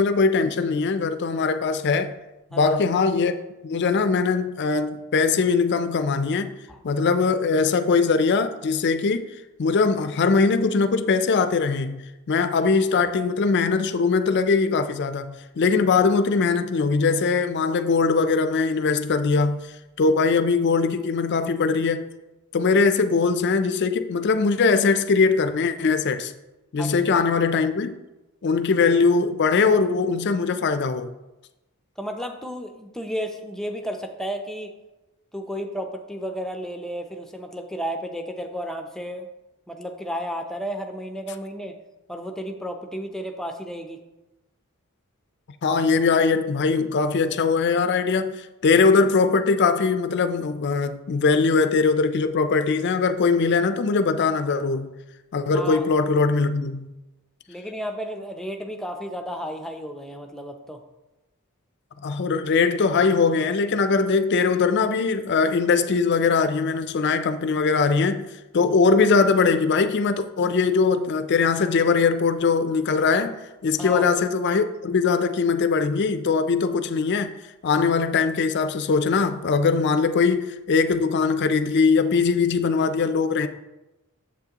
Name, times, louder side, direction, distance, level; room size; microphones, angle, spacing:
voice 1, 0.0-2.1 2.5-3.3 3.6-6.5 6.8-9.3 9.6-12.0 12.3-19.7 20.0-22.1 22.5-26.3 26.7-27.9 28.4-31.1 45.6-48.4 48.6-54.9 55.3-56.9 62.0-68.3 68.5-77.3 77.6-83.5, left 4 dB, 50° left, 0.4 m, -21 dB
voice 2, 32.0-34.7 35.3-39.3 39.7-41.7 42.1-44.0 55.5-55.9 57.5-60.8 73.8-74.1, equal, ahead, 0.5 m, -32 dB
8.2 x 7.3 x 2.9 m
head